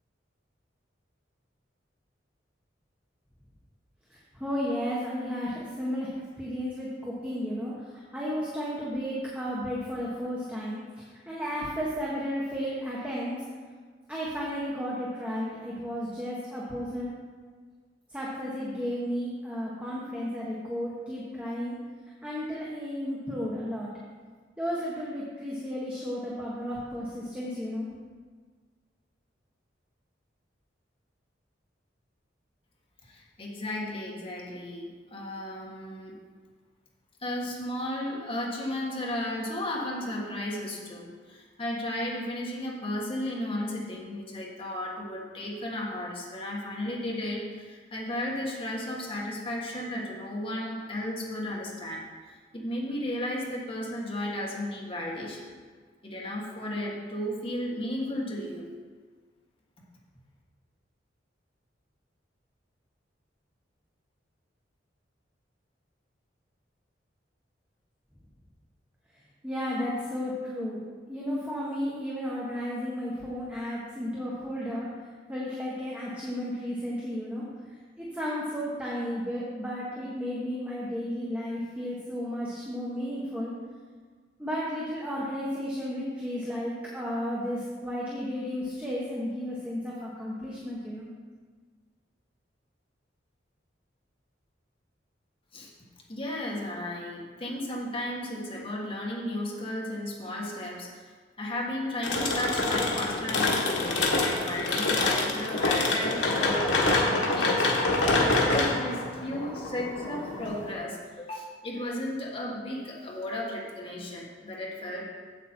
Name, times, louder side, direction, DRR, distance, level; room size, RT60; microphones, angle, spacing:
voice 1, 4.1-6.1 6.4-13.4 14.1-17.1 18.1-21.8 22.2-23.9 24.6-27.9 69.4-70.8 71.1-74.9 75.3-77.4 78.0-83.5 84.4-91.1, equal, 10° right, -6 dB, 1.3 m, -33 dB
voice 2, 33.0-36.2 37.2-55.5 56.0-58.7 95.5-95.7 96.1-101.1 101.4-107.8 108.2-115.0, left 1 dB, 30° left, -3 dB, 1.6 m, -34 dB
Sounds For Earthquakes - Stuff on Table, 102.0-110.7, left 2 dB, 75° left, 1.5 m, -26 dB
8.3 x 8.1 x 4.5 m, 1.5 s
head